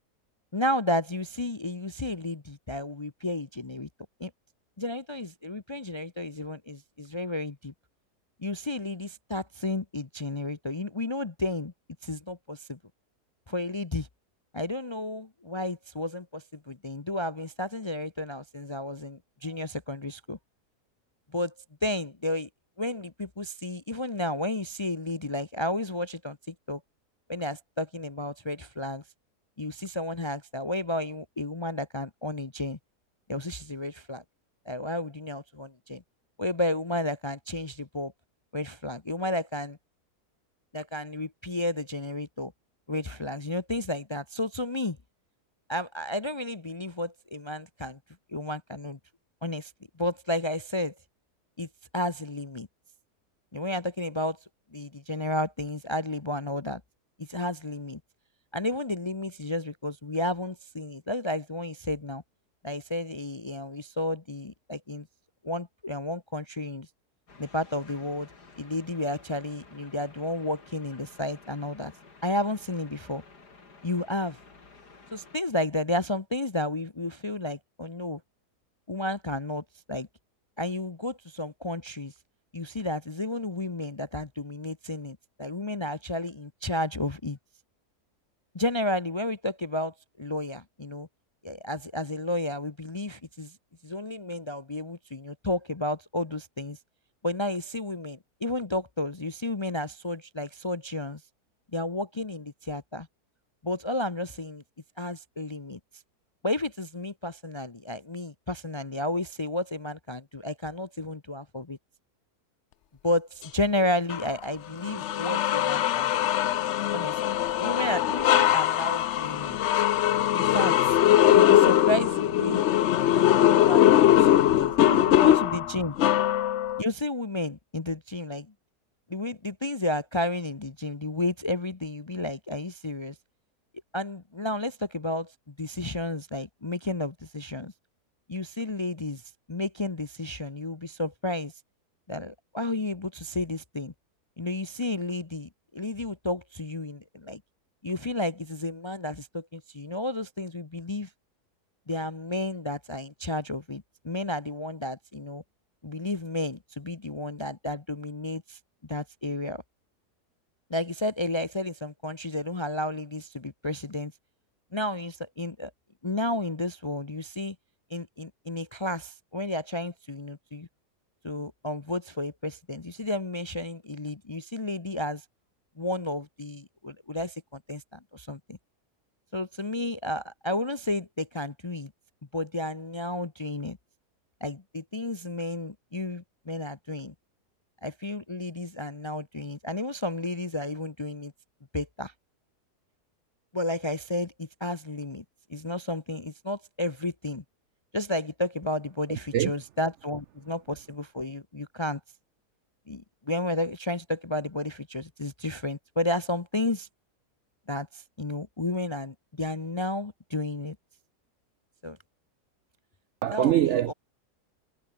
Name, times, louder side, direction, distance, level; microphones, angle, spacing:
voice 1, 0.5-3.9 4.2-4.3 4.8-7.7 8.4-11.7 12.0-12.8 13.5-14.1 14.5-20.4 21.3-21.5 21.8-22.5 22.8-26.8 27.3-29.0 29.6-32.8 33.3-34.2 34.7-36.0 36.4-38.1 38.5-39.8 40.7-42.5 42.9-45.0 45.7-48.0 48.3-49.0 49.4-49.7 50.0-50.9 51.6-51.7 51.9-52.7 53.5-54.4 54.7-56.8 57.2-58.0 58.5-62.2 62.6-65.1 65.4-66.9 67.4-68.3 68.6-71.9 72.2-73.2 73.8-74.4 75.1-78.2 78.9-80.1 80.6-82.1 82.5-87.4 88.5-91.1 91.4-93.5 93.8-96.8 97.2-101.2 101.7-103.1 103.6-104.6 105.0-105.8 106.4-111.8 113.0-116.3 116.9-117.2 117.5-119.6 120.3-121.0 121.3-122.7 123.0-126.0 126.8-128.5 129.1-133.2 133.9-137.7 138.3-139.2 139.5-141.5 142.1-143.9 144.4-147.4 147.8-151.1 151.9-155.4 155.8-158.6 158.9-159.6 160.7-164.1 164.7-165.7 166.0-167.6 167.9-170.7 171.2-175.2 175.8-178.6 179.3-181.9 182.3-183.8 184.4-187.1 187.8-191.3 191.7-192.1 193.5-195.2 195.5-197.4 197.9-202.0 202.9-206.9 207.7-210.8 211.8-212.0 213.3-213.5 213.9-214.0, left 2 dB, 30° left, 0.5 m, -32 dB
sound 1, 67.3-75.4, left 4 dB, 80° left, 3.9 m, -53 dB
sound 2, 114.1-114.3 114.8-126.8, left 12 dB, 65° left, 0.7 m, -21 dB
voice 2, 124.6-125.0 199.1-199.5 213.2-213.9, right 12 dB, 75° right, 0.6 m, -25 dB
omnidirectional pair, 1.7 m